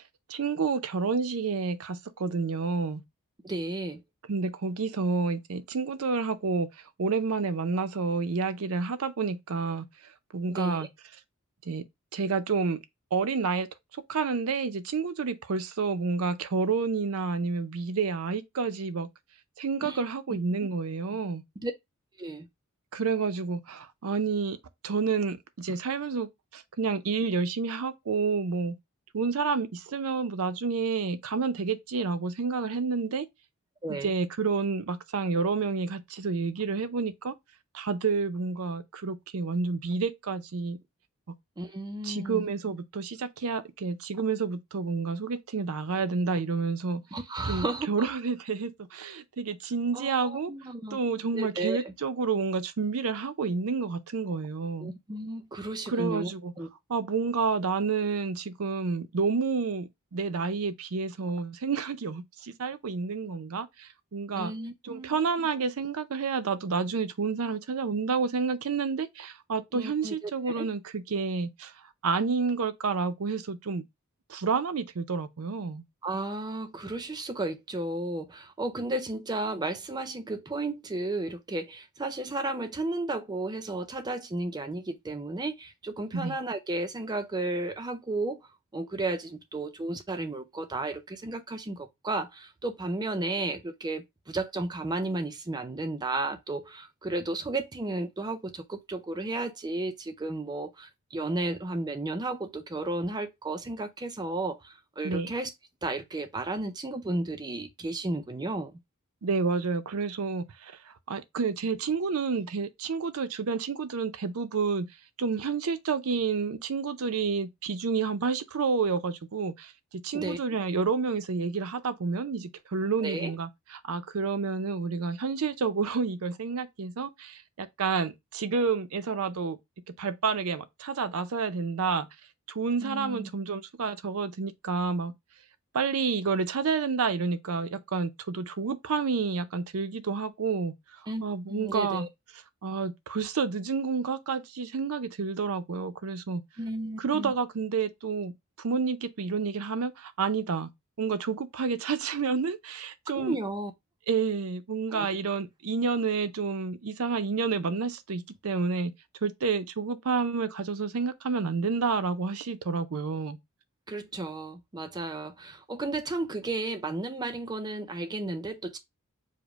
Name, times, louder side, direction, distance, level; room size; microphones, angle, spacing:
voice 1, 0.3-3.0 4.3-6.7 7.0-9.9 10.3-10.9 11.7-11.8 12.1-12.8 13.1-13.7 14.1-19.1 19.6-21.4 22.9-24.6 24.8-28.8 29.1-33.3 33.9-37.3 37.7-40.8 42.0-47.0 47.4-50.5 50.9-54.9 55.9-56.5 56.9-64.5 64.8-71.7 72.0-73.8 74.3-75.8 86.1-86.4 105.0-105.3 109.2-110.8 111.1-114.9 115.2-129.6 130.0-132.1 132.5-135.1 135.7-140.7 141.2-142.1 142.6-146.4 147.0-148.3 148.6-150.7 151.0-153.4 154.1-158.9 159.2-163.4, right 5 dB, 70° right, 0.5 m, -29 dB
voice 2, 3.4-4.0 10.5-10.8 19.8-20.0 21.6-21.7 22.2-22.5 33.8-34.1 41.6-42.4 47.1-48.1 49.9-51.0 51.3-51.9 54.8-56.3 56.6-56.7 64.4-65.2 69.7-70.7 76.0-88.4 88.7-105.5 105.8-108.7 120.1-120.4 123.0-123.3 132.8-133.3 141.1-141.2 141.5-142.1 146.6-147.3 153.2-153.7 154.9-155.1 163.9-168.8, right 2 dB, 20° right, 0.4 m, -33 dB
5.0 x 2.1 x 4.7 m
head